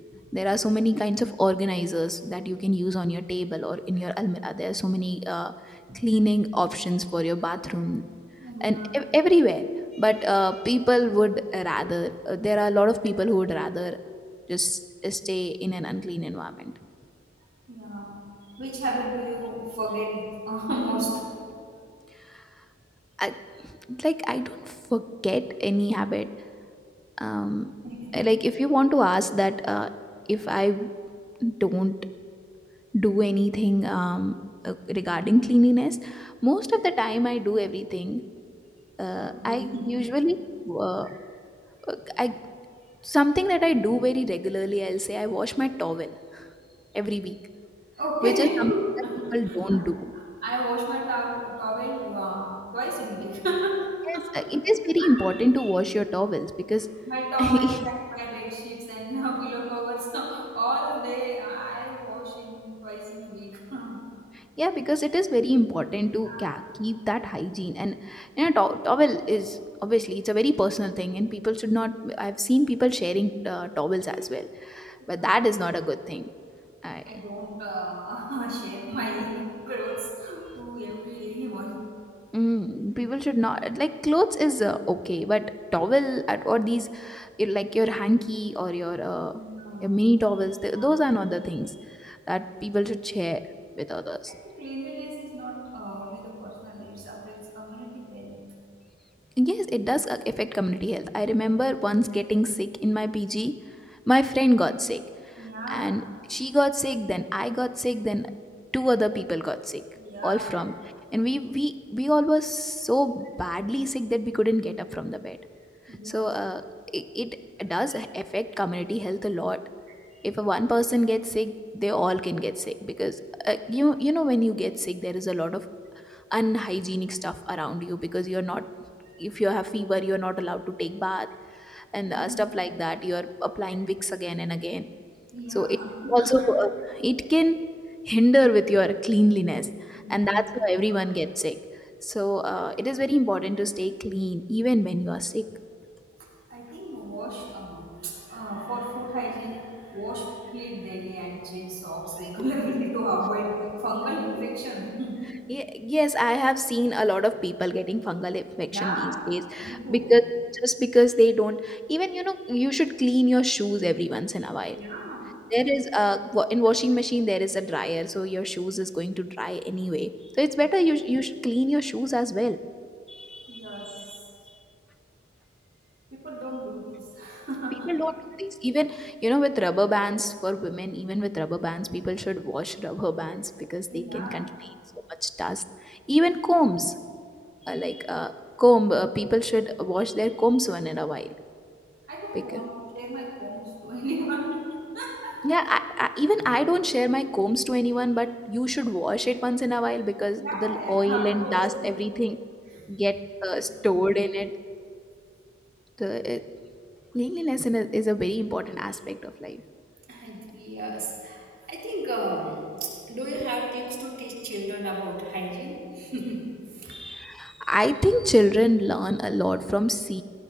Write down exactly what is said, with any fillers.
There are so many kinds of organizers that you can use on your table or in your almirah. There are so many uh, cleaning options for your bathroom and ev- everywhere. But uh, people would rather, uh, there are a lot of people who would rather just stay in an unclean environment. I, like, I don't forget any habit. Um, like, if you want to ask that, uh, if I don't do anything um, uh, regarding cleanliness, most of the time I do everything. Uh, I usually uh, I something that I do very regularly. I'll say I wash my towel every week, which is something that people don't do. Yes, uh, it is very important to wash your towels because yeah, because it is very important to ca- keep that hygiene. And you know, to- towel is obviously it's a very personal thing, and people should not. I've seen people sharing uh, towels as well, but that is not a good thing. I, mm, people should not, like, clothes is uh, okay, but towel at- or these you- like your hanky or your uh, your mini towels, th- those are not the things that people should share with others. Yes, it does uh, affect community health. I remember once getting sick in my P G. My friend got sick, and she got sick. Then I got sick. Then two other people got sick, all from. And we we we all were so badly sick that we couldn't get up from the bed. So uh, it, it does affect community health a lot. If a one person gets sick, they all can get sick because uh, you you know when you get sick, there is a lot of unhygienic stuff around you because you're not, if you have fever you're not allowed to take bath and uh, stuff like that. You're applying Vicks again and again, so it also uh, it can hinder with your cleanliness, and that's how everyone gets sick. So uh, it is very important to stay clean even when you are sick. Ye- Yes, I have seen a lot of people getting fungal infection these days because just because they don't even, you know, you should clean your shoes every once in a while. There is a wa- in washing machine there is a dryer, so your shoes is going to dry anyway. So it's better you sh- you should clean your shoes as well. People don't do this. Even, you know, with rubber bands for women, even with rubber bands, people should wash rubber bands because they can contain so much dust. Even combs, uh, like uh, comb, uh, people should wash their combs one in a while. Because yeah, I, I, even I don't share my combs to anyone, but you should wash it once in a while because the oil and dust, everything get uh, stored in it. The it, cleanliness in a, is a very important aspect of life. I think children learn a lot from see.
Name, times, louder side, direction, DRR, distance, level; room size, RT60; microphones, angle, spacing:
voice 1, 0.3-5.5 5.9-8.0 8.6-9.7 10.0-14.0 14.5-16.7 23.2-23.4 23.9-26.3 27.2-27.7 28.1-29.9 30.3-30.9 31.4-32.0 32.9-34.3 34.6-38.2 39.0-40.4 40.6-41.1 41.9-42.4 43.0-46.4 46.9-47.4 48.2-48.7 49.3-50.1 54.1-56.9 57.4-57.8 64.6-76.3 76.8-77.0 82.3-89.3 89.8-91.7 92.0-93.4 93.8-94.3 99.4-103.6 104.1-105.0 105.7-106.0 106.3-108.3 108.7-109.8 110.2-110.7 111.1-115.4 116.1-116.6 116.9-119.6 120.2-123.2 123.4-125.6 126.3-128.6 129.2-131.3 131.7-134.9 135.5-135.8 136.1-136.7 137.0-137.6 138.1-141.6 142.0-145.4 155.5-160.2 160.5-164.8 165.5-170.1 170.4-172.6 173.1-174.2 177.9-178.1 178.4-184.5 185.2-186.9 187.6-188.3 188.6-191.3 192.3-192.6 195.4-202.4 202.9-204.5 206.0-206.5 207.1-209.6 216.9-220.2, equal, ahead, 11 dB, 0.4 m, -25 dB
voice 2, 8.4-8.9 17.7-18.2 18.5-21.2 27.8-28.3 39.1-40.0 41.0-41.2 48.0-49.8 50.4-54.5 55.0-55.1 56.2-56.3 57.0-57.8 58.1-64.0 66.2-66.5 75.0-75.3 77.0-81.8 89.3-90.1 90.7-90.9 94.3-98.4 105.4-105.9 109.9-110.6 115.9-116.3 117.9-118.0 129.1-129.2 132.1-132.3 135.3-136.5 139.9-140.4 146.2-153.5 153.8-155.2 158.6-159.2 159.6-160.1 164.7-165.3 173.5-173.9 176.1-177.9 183.9-184.5 192.1-195.4 200.4-201.9 202.7-203.0 203.6-203.9 210.1-217.0 217.7-217.9, right 1 dB, 50° right, -3 dB, 3.0 m, -32 dB
18.5 x 17.0 x 3.7 m, 2.4 s
head